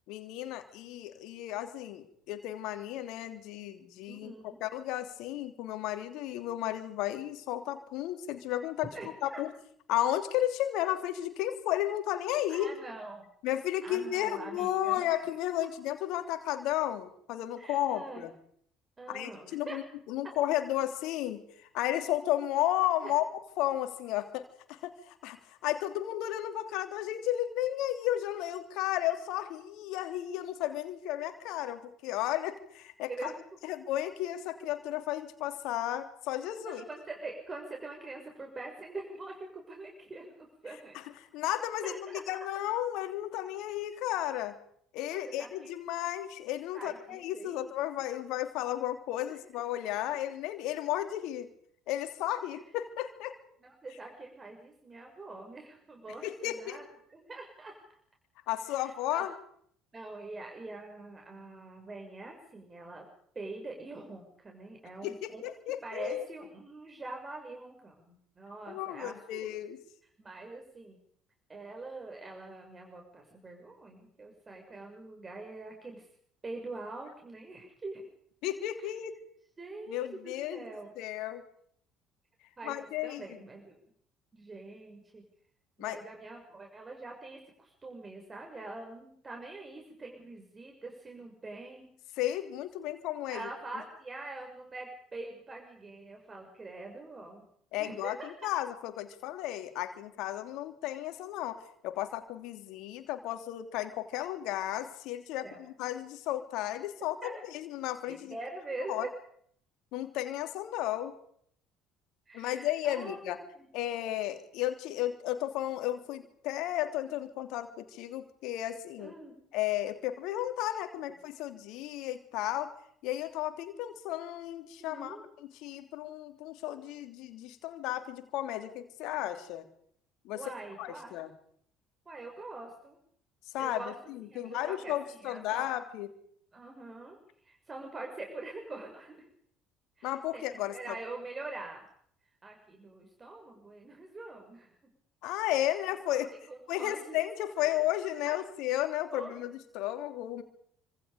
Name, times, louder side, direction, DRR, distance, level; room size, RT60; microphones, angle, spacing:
voice 1, 0.1-8.9 9.2-9.5 9.9-12.7 13.4-18.3 19.1-19.8 20.1-23.2 23.6-33.3 33.6-36.8 40.9-41.0 41.3-44.5 44.9-51.5 51.9-53.3 56.2-56.8 58.5-59.3 65.0-66.2 68.7-69.8 78.4-79.1 79.9-80.6 81.0-81.4 82.6-83.2 85.8-86.0 92.2-93.5 97.7-108.3 108.9-109.1 109.9-111.1 112.3-113.4 113.7-119.1 119.5-122.7 123.0-129.6 130.2-130.4 130.8-131.3 133.5-136.1 140.0-140.9 145.2-146.3 146.7-150.4, left 13 dB, 55° left, 7 dB, 3.2 m, -33 dB
voice 2, 4.1-4.6 8.9-9.4 12.5-13.3 13.8-15.0 17.6-18.2 19.0-19.8 23.0-23.1 33.1-33.3 36.6-41.0 41.8-42.2 45.1-45.7 46.7-47.7 49.3-49.4 49.8-49.9 53.6-56.8 57.1-57.7 58.7-59.2 59.9-63.1 63.3-65.4 65.8-69.5 70.2-71.0 71.5-76.1 76.4-78.0 78.8-78.9 79.6-80.9 82.6-83.8 84.3-85.2 85.8-91.9 93.3-97.4 97.7-98.3 105.4-105.6 107.2-107.4 108.1-109.1 112.3-114.0 119.0-119.3 124.8-125.2 130.3-131.2 132.1-133.0 133.6-133.9 134.3-135.7 136.5-137.2 137.4-139.3 140.0-141.8 142.4-144.7 146.1-147.1 148.2-148.4 149.1-149.3, right 2 dB, 25° right, 2 dB, 6.4 m, -44 dB
29.5 x 25.5 x 5.2 m, 0.65 s
figure-of-eight pair, 55°, 0 cm